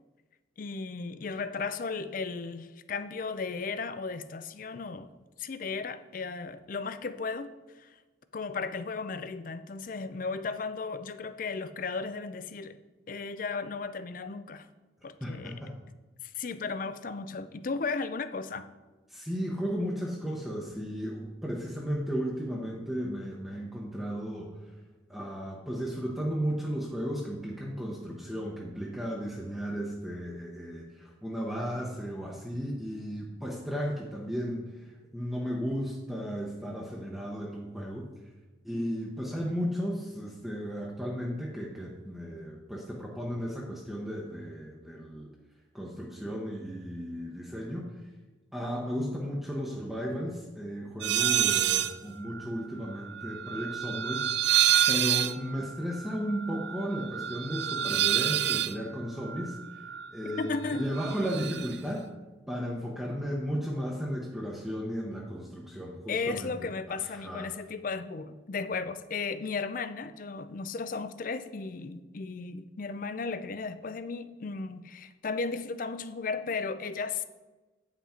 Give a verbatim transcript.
Y, y retraso el, el cambio de era o de estación o sí, de era eh, lo más que puedo como para que el juego me rinda. Entonces me voy tardando, yo creo que los creadores deben decir, ella no va a terminar nunca, porque sí, pero me gusta mucho. ¿Y tú juegas alguna cosa? Sí, juego muchas cosas y precisamente últimamente me, me he encontrado ah, pues disfrutando mucho los juegos que implican construcción, que implica diseñar este, eh, una base o así y pues tranqui también no me gusta estar acelerado en un juego y pues hay muchos este, actualmente que, que, eh, pues te proponen esa cuestión de, de- del construcción y y diseño. Ah, me gustan mucho los survivals. Eh, juego mucho últimamente Project Zomboid, pero me estresa un poco la cuestión de supervivencia y pelear con zombies. Eh, le bajo la dificultad para enfocarme mucho más en la exploración y en la construcción, Es lo que justamente. me pasa a mí con ese Ajá. tipo de, ju- de juegos. Eh, mi hermana, yo, nosotros somos tres y, y mi hermana, la que viene después de mí, mm, también disfruta mucho jugar, pero ella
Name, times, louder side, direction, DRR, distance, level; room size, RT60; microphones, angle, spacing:
voice 1, 0.6-5.1 5.4-7.5 7.7-8.0 8.3-12.8 13.1-14.7 15.0-15.6 16.2-18.7 60.4-60.9 66.1-77.2, left 4 dB, 45° left, 12 dB, 0.4 m, -35 dB
voice 2, 15.2-15.7 19.1-24.5 25.1-38.1 38.6-45.3 45.7-48.0 48.5-54.6 54.9-59.8 60.1-62.1 62.5-66.5 66.9-67.5, equal, ahead, -4 dB, 0.8 m, -34 dB
sound 1, 51.0-52.0 52.3-60.5 60.7-61.8, right 11 dB, 60° right, 0.3 m, -28 dB
9.1 x 5.8 x 4.3 m, 1.2 s
head